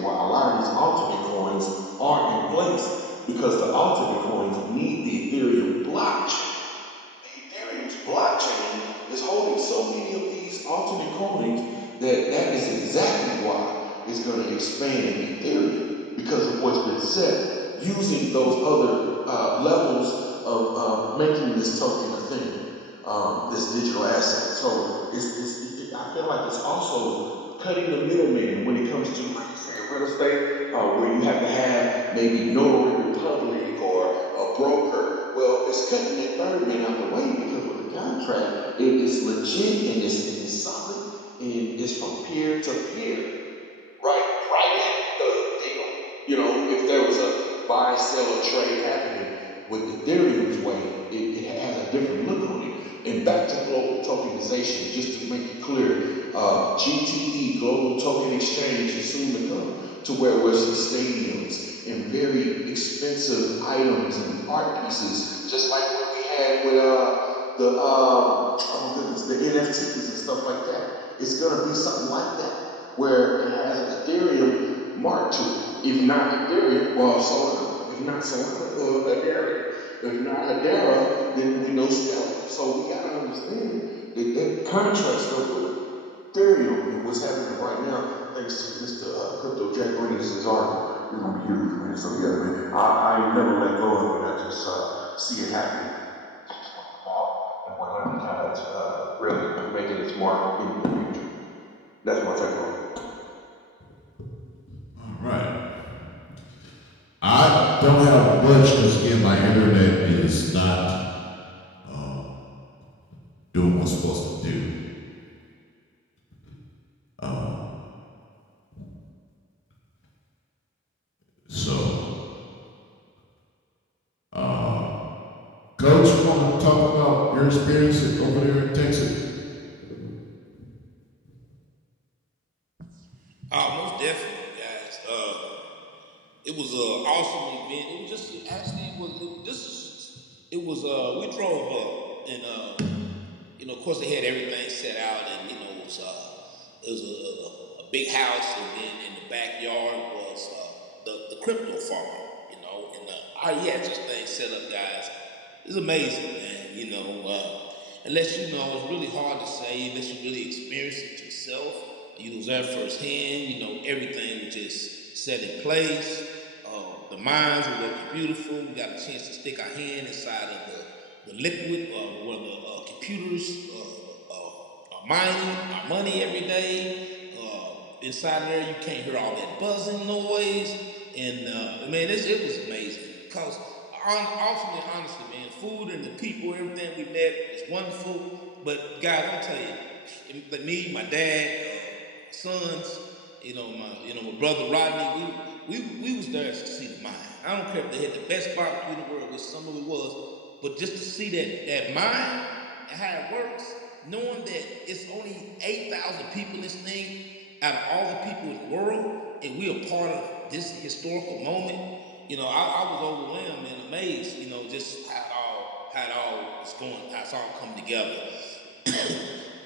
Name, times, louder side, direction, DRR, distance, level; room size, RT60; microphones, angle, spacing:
voice 1, 0.0-1.7 2.0-6.6 7.2-8.8 9.1-15.8 16.2-19.0 19.3-22.6 23.0-27.3 27.6-41.0 41.4-43.2 44.0-46.0 46.2-49.3 49.7-49.8 50.1-72.5 73.0-85.6 86.3-88.0 88.3-95.9 96.5-97.3 97.6-101.3 102.0-102.7, equal, 25° left, -4 dB, 2.5 m, -24 dB
voice 2, 104.7-105.5 106.0-106.1 107.2-111.0 111.8-112.2 113.5-114.7 117.2-117.6 118.8-118.9 121.5-122.0 124.3-124.9 125.8-129.1 130.0-130.1, left 1 dB, 75° left, -3 dB, 2.5 m, -19 dB
voice 3, 133.4-135.4 136.4-140.1 140.5-141.9 142.2-143.0 143.6-150.8 151.1-152.2 152.5-155.1 155.6-161.7 162.2-164.9 165.1-166.2 166.6-170.8 171.2-174.6 174.9-177.8 178.0-180.7 181.1-188.2 188.6-189.7 190.0-191.9 192.3-193.0 193.4-195.4 195.7-200.1 200.6-202.5 202.9-203.7 204.0-207.1 207.6-209.1 209.4-211.8 212.3-215.7 215.9-219.5, right 3 dB, 45° right, 4 dB, 1.1 m, -29 dB
13.5 x 12.5 x 4.5 m, 2.4 s
head